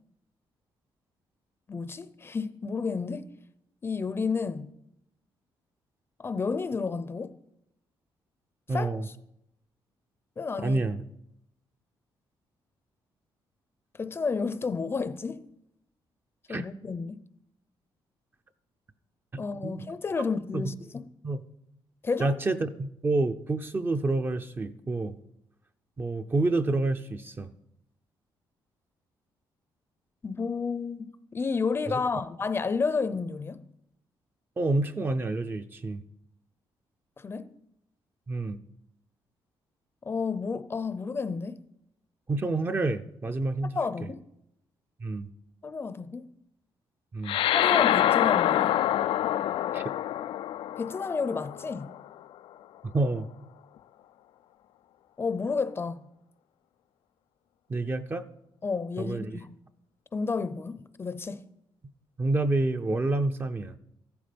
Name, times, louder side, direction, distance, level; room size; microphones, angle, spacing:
voice 1, 1.7-3.3 3.8-4.7 6.2-7.4 8.7-9.1 10.4-10.8 14.0-15.4 16.5-17.2 19.4-21.1 22.0-22.4 30.2-33.6 37.2-37.5 40.1-41.7 43.7-44.2 45.6-46.3 47.5-48.7 50.8-51.9 55.2-56.1 58.6-59.6 60.1-61.4, left 4 dB, 25° left, 0.6 m, -31 dB
voice 2, 8.7-9.1 10.6-11.0 16.5-16.6 19.3-19.8 20.5-20.6 21.2-21.4 22.2-25.1 26.0-27.5 34.6-36.0 38.3-38.6 42.3-43.7 45.0-45.3 47.1-47.4 49.7-49.8 52.9-53.3 57.7-58.2 59.0-59.4 62.2-63.7, right 2 dB, 25° right, 0.6 m, -28 dB
sound 1, 47.3-52.0, left 12 dB, 80° left, 0.4 m, -26 dB
14.5 x 11.5 x 5.2 m
cardioid pair, 145°, 9 cm